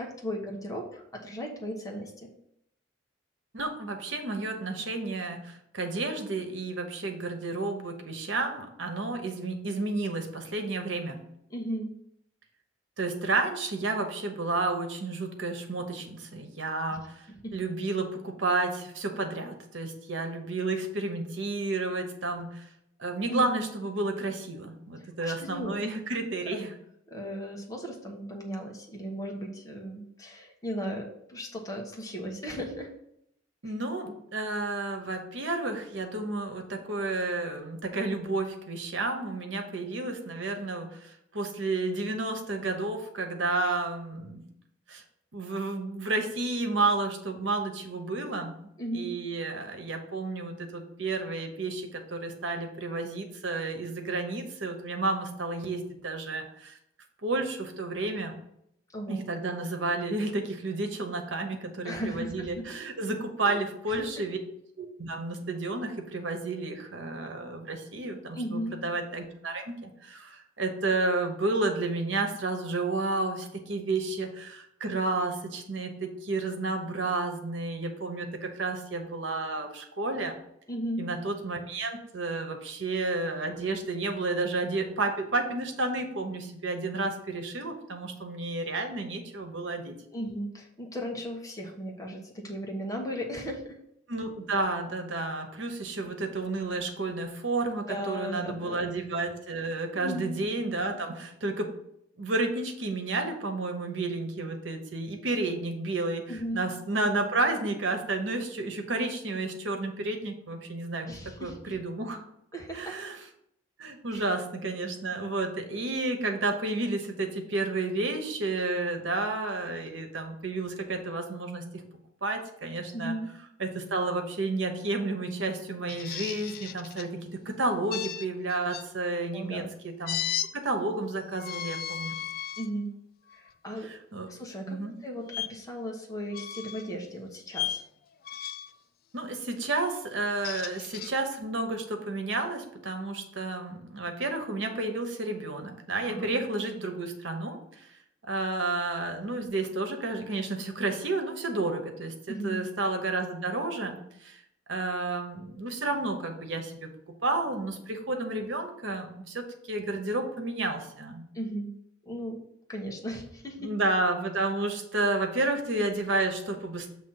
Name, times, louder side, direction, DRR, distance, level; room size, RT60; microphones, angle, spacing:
voice 1, 0.0-2.3 11.5-11.9 17.4-17.5 23.3-23.4 25.2-25.8 26.5-26.6 27.1-32.9 48.8-49.1 58.9-59.3 61.8-62.6 63.5-63.6 64.0-64.1 68.3-68.8 80.7-81.0 90.1-93.8 97.9-98.8 99.9-100.4 106.3-106.6 111.1-111.7 112.5-113.0 114.1-114.2 122.9-123.3 129.3-129.7 132.6-132.9 133.3-133.9 134.3-137.8 146.1-146.4 152.3-152.6 161.3-161.7 162.1-162.4 162.7-163.7, equal, 20° left, 0 dB, 1.2 m, -36 dB
voice 2, 3.5-11.2 13.0-17.3 17.5-22.7 23.0-26.7 33.6-44.4 44.9-45.0 45.3-48.5 48.9-56.7 57.2-58.4 59.1-64.4 64.8-80.4 81.0-89.9 94.1-101.7 102.2-112.2 112.7-113.2 113.8-121.6 122.2-123.2 123.6-130.2 130.5-132.2 133.8-134.3 134.7-135.0 139.1-147.9 148.3-154.4 154.7-156.9 157.2-161.3 163.6-166.9, right 2 dB, 90° right, 5 dB, 1.0 m, -31 dB
sound 1, 125.9-127.1 127.9-128.9 130.1-130.5 131.3-132.7 133.3-133.5 135.3-135.5 136.3-136.9 137.5-137.8 138.2-138.8 140.2-141.1, left 10 dB, 55° left, 0.4 m, -35 dB
7.3 x 3.0 x 5.7 m, 0.75 s
head